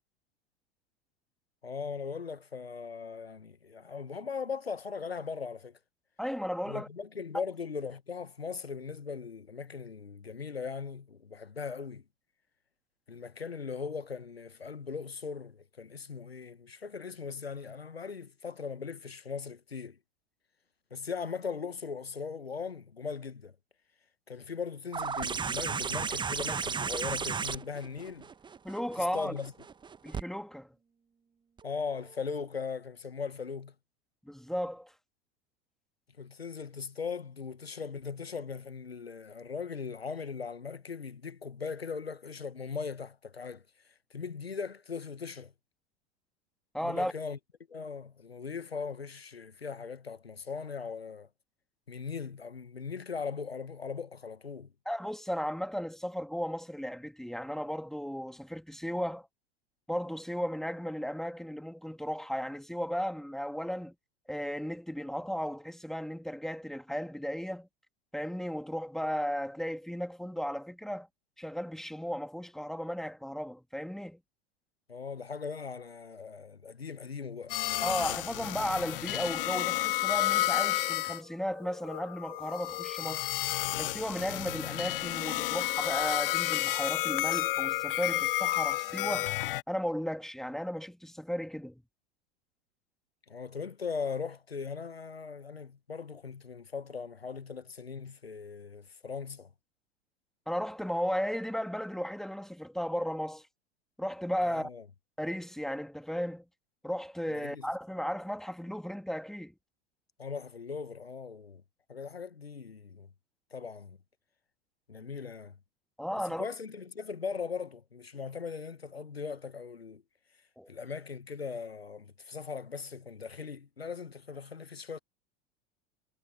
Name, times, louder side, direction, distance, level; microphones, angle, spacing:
voice 1, 1.6-5.8 6.7-12.0 13.1-20.0 20.9-23.5 24.3-28.3 29.1-29.5 31.6-33.7 36.2-43.6 44.1-45.5 46.8-47.4 47.7-51.3 51.9-54.7 74.9-77.5 93.3-99.5 104.4-104.8 107.3-107.7 110.2-111.6 111.9-113.1 113.5-114.0 114.9-115.5 116.4-120.0 120.7-125.0, left 5 dB, 90° left, 1.3 m, -39 dB
voice 2, 6.2-6.9 28.6-29.3 30.0-30.7 34.2-34.9 46.7-47.1 54.9-59.3 59.9-63.9 64.3-67.7 68.1-71.1 71.4-74.2 77.8-83.3 83.8-89.3 89.7-91.8 100.5-103.5 104.0-104.7 105.2-106.4 106.8-109.5 116.0-116.4 120.6-120.7, equal, ahead, 2.5 m, -35 dB
sound 1, 24.9-30.2 31.6-31.7, right 6 dB, 15° right, 0.9 m, -34 dB
sound 2, 77.5-81.2 81.6-89.6, left 16 dB, 65° left, 0.5 m, -31 dB
figure-of-eight pair, 85°, 30 cm